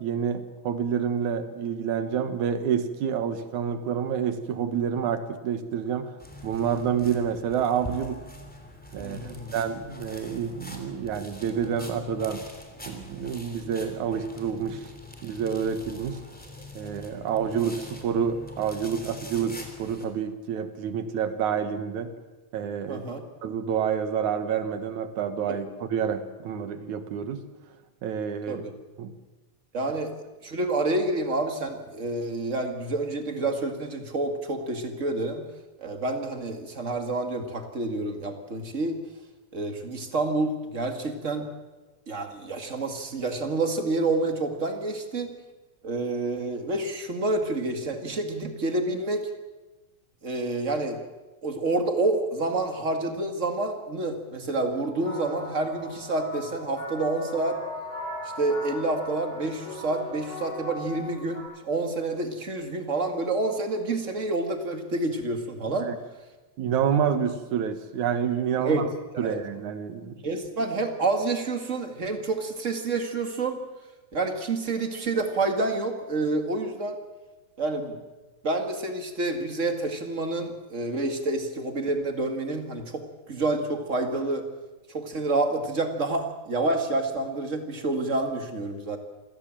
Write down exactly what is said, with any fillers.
yeni hobilerimle ilgileneceğim ve eski alışkanlıklarımı, eski hobilerimi aktifleştireceğim. Bunlardan biri mesela avcılık. Ee, ben e, yani dededen, atadan bize alıştırılmış, bize öğretilmiş e, avcılık sporu, avcılık, atıcılık sporu tabii ki hep limitler dahilinde. E, Aha. Doğaya zarar vermeden, hatta doğayı koruyarak bunları yapıyoruz. E, Tabii. Yani şöyle bir araya gireyim abi, sen e, yani güzel, öncelikle güzel söylediğin için çok çok teşekkür ederim. E, ben de hani sen her zaman diyorum, takdir ediyorum yaptığın şeyi. E, şu İstanbul gerçekten yani yaşaması, yaşanılası bir yer olmaya çoktan geçti. E, Ve şundan ötürü geçti. Yani işe gidip gelebilmek, e, yani o- orada o zaman harcadığın zamanı mesela vurduğun zaman, her gün iki saat desen haftada on saat, işte elli haftalar beş yüz saat, beş yüz saat yapar yirmi gün, on senede iki yüz gün falan, böyle on sene, bir sene yolda trafikte geçiriyorsun falan. İnanılmaz bir süreç. Yani inanılmaz Evet, bir süre. evet. Yani Resmen hem az yaşıyorsun hem çok stresli yaşıyorsun. Yani kimseye de hiçbir şeyde faydan yok. Ee, o yüzden yani ben de seni işte Rize'ye taşınmanın e, ve işte eski hobilerine dönmenin hani çok güzel, çok faydalı, çok seni rahatlatacak, daha yavaş yaşlandıracak bir şey olacağını düşünüyorum zaten.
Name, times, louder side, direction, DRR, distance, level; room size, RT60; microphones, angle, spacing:
voice 1, 0.0-6.1 6.4-8.2 8.9-12.4 12.9-14.9 15.2-16.2 16.7-22.1 22.5-23.0 23.4-27.4 28.0-28.7 29.0-29.2 65.8-66.0 66.6-68.8 69.2-70.2, right 7 dB, 80° right, 9 dB, 2.9 m, -28 dB
Pressing down on sponge, 6.2-20.0, left 1 dB, 5° left, 2.8 m, -43 dB
voice 2, 9.0-9.6 22.9-23.2 28.5-28.7 29.7-35.5 35.8-39.0 39.5-41.5 42.1-45.3 45.8-49.2 50.2-51.0 51.4-57.6 58.4-65.9 68.6-68.8 69.1-69.4 70.2-73.6 74.1-77.0 77.6-78.0 78.4-83.0 83.3-84.5 84.9-89.0, right 2 dB, 30° right, 5 dB, 2.0 m, -28 dB
sound 1, 55.0-61.4, left 2 dB, 40° left, 8.6 m, -39 dB
27.0 x 17.5 x 7.5 m, 1.2 s
omnidirectional pair, 3.4 m